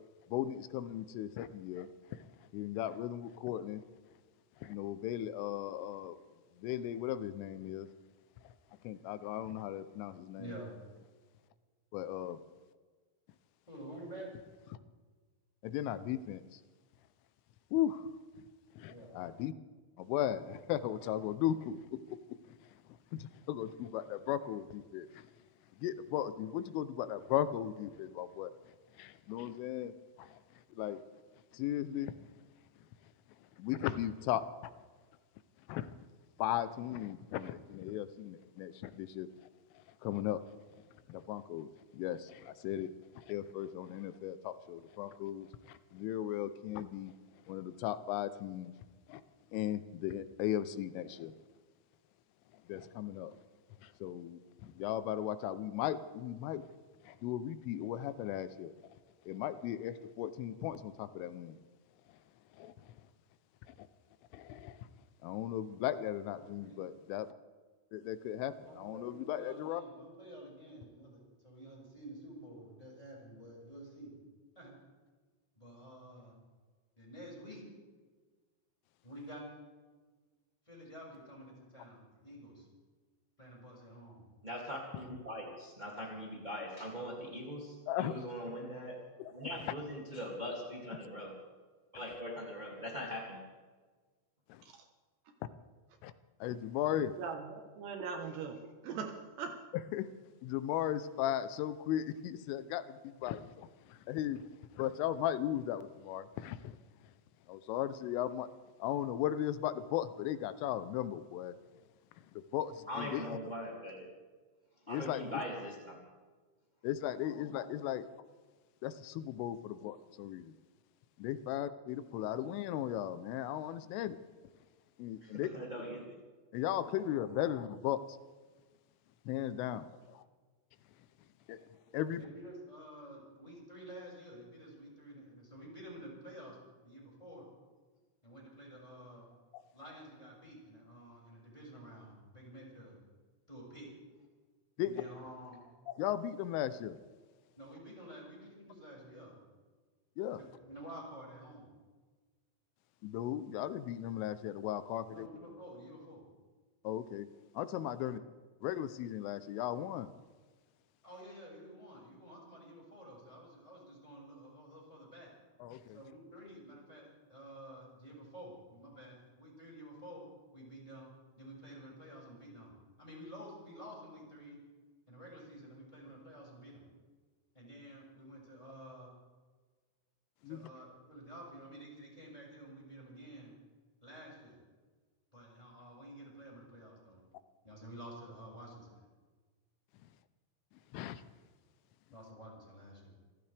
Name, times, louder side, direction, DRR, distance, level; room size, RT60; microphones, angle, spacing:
voice 1, 0.3-2.2 2.5-3.8 4.6-6.2 6.6-7.9 8.8-10.5 11.9-12.4 15.6-16.6 17.7-18.0 18.8-19.5 20.0-21.8 23.1-25.2 25.8-28.5 29.0-29.9 30.2-30.4 30.7-31.0 31.5-32.1 33.6-34.7 35.7-35.9 36.4-39.3 40.0-40.4 41.1-42.9 43.2-47.1 47.5-48.7 49.1-49.2 49.5-51.3 52.7-53.4 53.8-56.6 57.1-58.7 59.3-61.6 62.6-62.7 63.8-63.9 64.3-64.9 65.2-67.3 67.9-69.8 87.9-88.2 94.5-94.6 96.0-96.1 96.4-97.1 99.9-100.1 100.4-104.4 104.8-106.7 107.5-108.5 108.8-111.6 112.5-113.2 114.9-115.4 116.8-118.1 118.8-120.5 121.2-124.2 125.0-125.5 126.5-128.0 129.3-130.2 131.5-131.6 131.9-132.2 139.5-139.6 144.8-145.0 146.0-147.0 150.2-150.4 153.0-155.3 156.8-157.3 157.6-158.2 158.6-160.1 165.6-166.0 180.4-180.6 190.9-191.2, left 12 dB, 85° left, 13 dB, 3.3 m, -36 dB
voice 2, 10.4-10.7 13.7-14.3 18.9-19.2 66.2-66.8 68.6-74.1 74.5-74.7 75.6-76.3 77.0-77.6 79.0-79.4 80.7-82.7 83.4-84.2 132.1-136.6 136.8-137.4 138.2-139.3 139.7-143.0 143.5-143.9 144.8-145.6 147.6-149.4 150.4-151.7 155.1-156.2 158.0-158.2 161.0-165.3 165.9-170.3 170.5-171.1 171.4-174.6 175.1-176.8 177.5-179.1 180.4-183.5 184.0-184.6 185.3-187.2 187.6-189.0 192.1-193.1, equal, 5° left, -4 dB, 5.9 m, -50 dB
voice 3, 84.4-89.0 89.3-91.4 91.9-93.4 112.9-114.1 114.9-116.0 125.2-126.0, equal, 30° right, -3 dB, 0.8 m, -41 dB
voice 4, 97.2-99.6, right 5 dB, 70° right, 4 dB, 3.1 m, -41 dB
27.0 x 15.5 x 3.4 m, 1.4 s
omnidirectional pair, 5.6 m